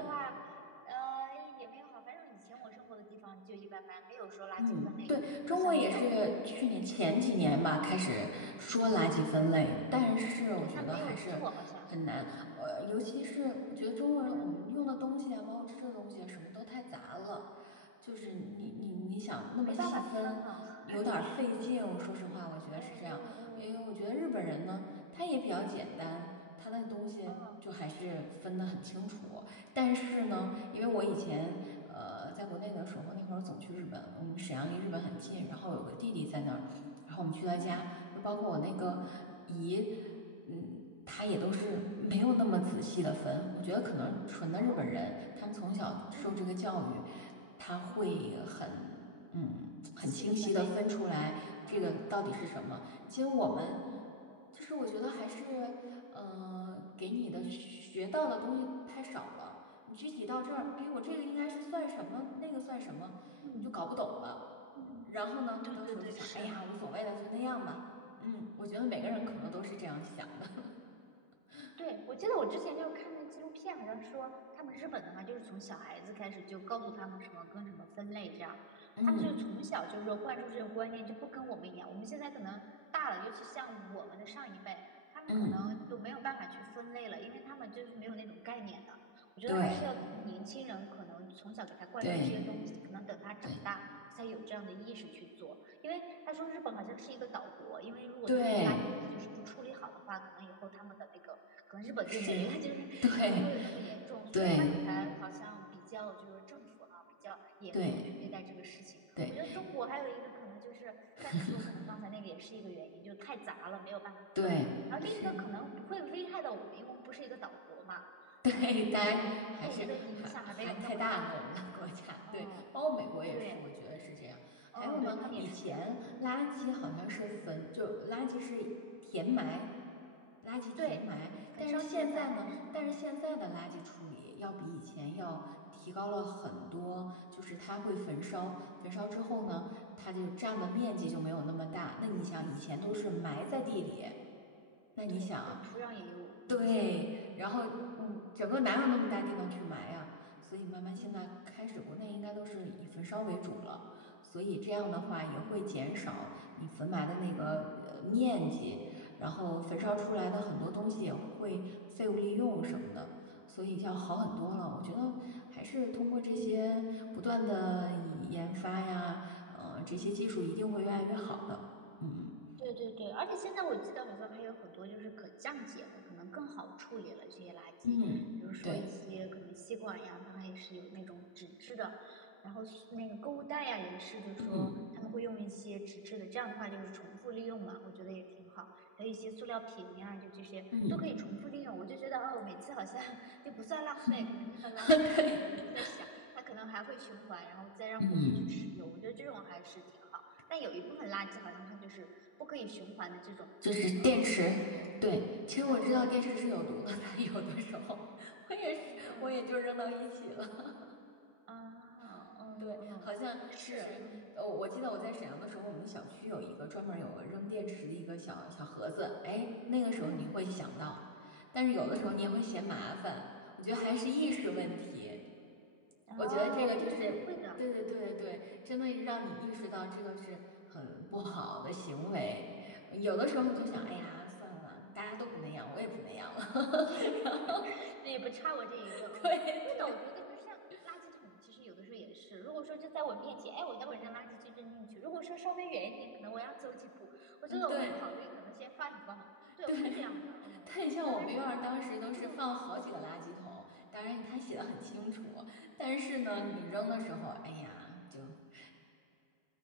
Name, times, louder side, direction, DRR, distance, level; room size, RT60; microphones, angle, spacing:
voice 1, 0.0-4.6 5.0-5.1 5.6-6.2 8.7-9.0 10.6-11.9 14.3-14.5 17.0-17.3 18.3-19.2 19.6-21.4 22.2-22.4 22.7-23.8 27.3-27.6 30.4-30.6 31.1-31.2 35.1-35.6 36.3-36.8 37.5-37.8 38.8-39.1 44.6-44.9 46.1-46.4 47.9-48.2 50.0-50.7 51.6-52.5 53.7-54.0 60.5-60.7 63.4-63.7 64.7-65.1 65.6-66.5 68.9-69.4 71.8-93.8 94.1-110.9 111.2-114.6 114.9-119.4 119.6-121.2 122.3-122.7 123.3-123.7 124.7-125.9 130.8-133.0 143.4-143.7 145.1-146.7 148.0-148.3 151.0-151.3 152.0-152.1 155.0-155.7 157.3-157.6 159.7-160.0 164.0-164.6 166.3-166.6 169.8-170.2 172.6-178.0 178.4-184.7 185.0-190.6 190.9-194.9 195.4-198.2 198.5-203.5 204.0-204.3 204.7-204.9 205.7-206.1 208.6-209.3 211.5-213.1 213.5-214.3 220.0-220.3 221.9-222.1 224.2-224.8 226.1-227.6 233.3-234.0 236.8-237.1 237.4-239.3 239.6-249.3 249.6-250.8 251.0-251.8 252.2-252.4 253.2-253.4 256.3-257.2, right 5 dB, 80° right, 7 dB, 1.5 m, -44 dB
voice 2, 4.6-11.4 11.9-20.4 20.8-24.8 25.1-26.3 26.6-36.6 37.1-39.2 39.5-40.1 40.5-47.3 47.6-49.0 49.3-53.8 54.5-59.5 59.9-63.4 63.7-64.4 65.1-67.8 68.2-70.7 71.5-71.7 79.0-79.3 85.3-85.6 89.5-89.9 92.0-92.4 93.4-93.6 98.3-98.8 102.1-102.5 103.0-103.7 104.3-104.8 107.7-108.1 109.2-109.6 111.2-111.7 114.4-114.7 115.2-115.4 118.4-119.9 120.5-128.7 129.1-129.7 130.4-131.3 131.6-132.4 132.7-144.1 145.0-145.6 146.5-171.6 172.0-172.3 177.8-178.3 178.6-178.8 184.4-184.7 190.7-190.9 194.6-195.4 195.7-195.9 198.0-198.4 203.6-210.9 212.0-212.1 212.6-214.0 214.3-225.2 226.2-227.1 227.6-230.4 230.7-237.6 238.9-239.9 240.7-240.8 247.5-247.9 249.7-250.0 250.7-258.7, left 1 dB, 30° left, 2 dB, 0.6 m, -37 dB
17.0 x 14.5 x 5.6 m, 2.8 s
omnidirectional pair, 1.8 m